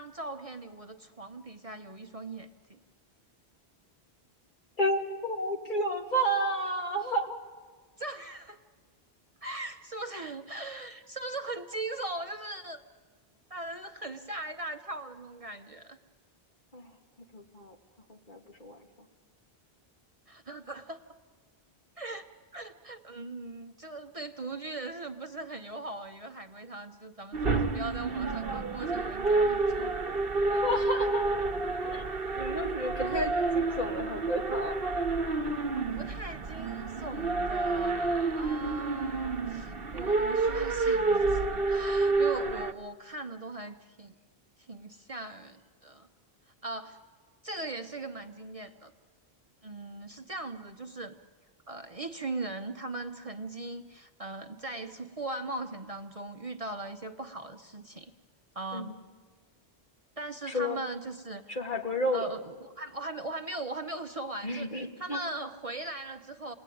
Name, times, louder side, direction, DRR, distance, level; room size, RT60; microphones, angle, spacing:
voice 1, 0.0-2.8 8.0-8.6 9.4-12.8 13.5-16.0 20.3-21.0 22.0-30.2 35.9-44.1 44.7-46.1 46.6-47.0 47.4-48.9 49.6-51.1 51.7-58.1 58.5-58.9 60.2-61.4 62.1-66.5, right 2 dB, 35° right, 6 dB, 0.9 m, -39 dB
voice 2, 4.8-7.4 16.7-16.9 17.3-17.7 18.1-18.8 30.5-31.3 31.8-32.0 32.4-34.8 58.7-58.9 60.5-60.8 61.5-62.3 64.4-65.2, equal, 50° left, 1 dB, 2.4 m, -31 dB
sound 1, 27.3-42.7, right 3 dB, 65° right, 1.3 m, -29 dB
29.0 x 20.5 x 9.3 m, 1.5 s
omnidirectional pair, 1.0 m